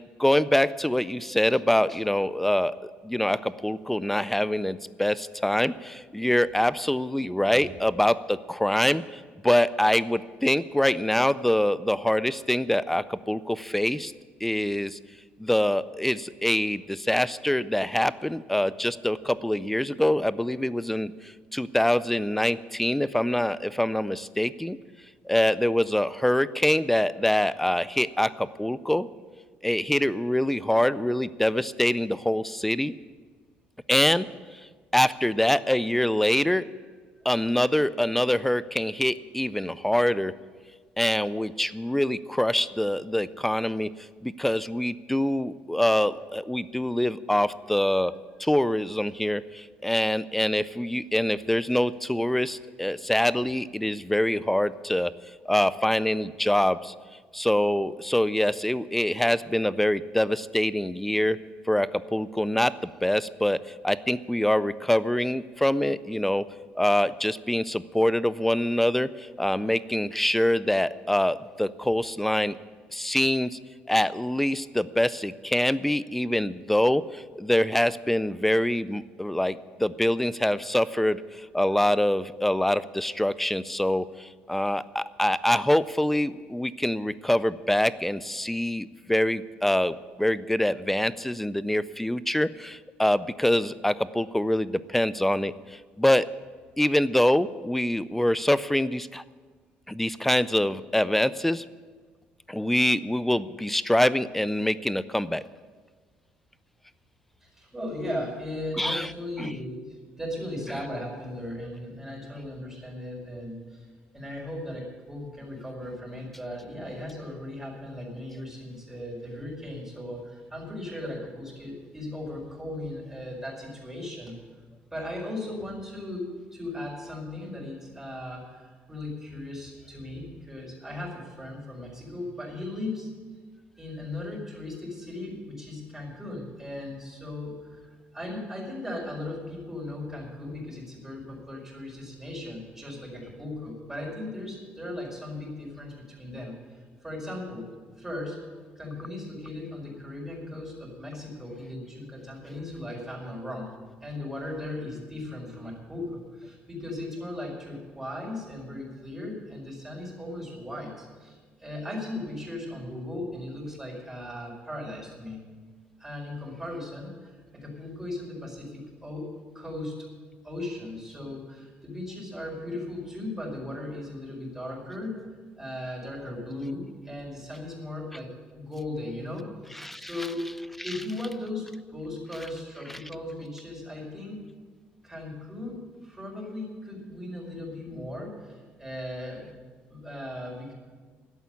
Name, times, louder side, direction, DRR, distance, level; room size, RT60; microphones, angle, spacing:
voice 1, 0.2-2.8 3.0-14.1 14.4-15.0 15.4-24.8 25.2-29.1 29.6-32.9 33.9-34.3 34.5-34.6 34.9-36.7 37.2-40.3 41.0-43.9 44.2-48.1 48.4-55.1 55.5-56.9 57.3-61.4 61.7-63.6 63.8-66.4 66.8-72.6 72.9-73.6 73.9-96.3 96.8-99.2 99.9-101.6 102.5-105.4 108.8-109.1 109.4-109.6 179.8-180.1, left 1 dB, 5° left, 16 dB, 0.4 m, -25 dB
voice 2, 7.5-7.8 107.4-113.9 114.1-124.3 124.9-133.1 133.8-147.7 148.0-148.4 148.7-153.7 154.0-165.4 166.0-170.1 170.4-175.2 175.6-180.4 180.8-184.4 185.0-189.6 189.9-190.7, left 1 dB, 10° right, -3 dB, 4.9 m, -37 dB
12.0 x 8.3 x 9.7 m, 1.5 s
cardioid pair, 130°, 4 cm